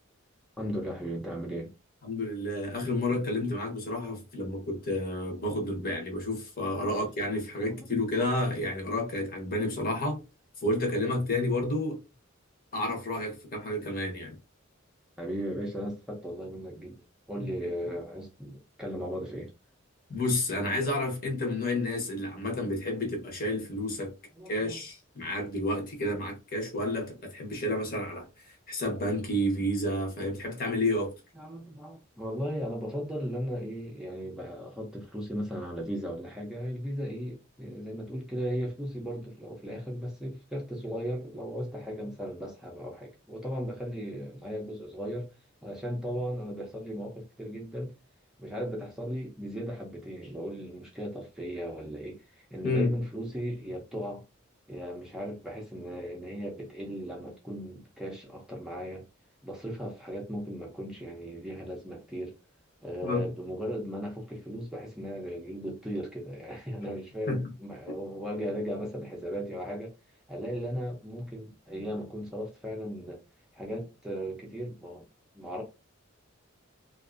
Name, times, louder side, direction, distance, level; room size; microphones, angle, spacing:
voice 1, 0.6-1.7 6.7-7.3 7.6-7.9 15.2-17.0 17.3-19.5 24.4-24.8 31.4-45.3 45.6-47.9 48.4-54.2 54.7-59.0 59.4-62.4 62.8-69.9 70.3-73.2 73.5-75.1 75.3-75.6, equal, 5° right, 0.5 m, -37 dB
voice 2, 2.0-10.2 10.6-12.0 12.7-14.4 20.1-24.1 24.5-31.1 52.6-52.9 63.0-63.3 67.3-67.5, left 1 dB, 45° left, 0.8 m, -30 dB
2.6 x 2.3 x 2.4 m
head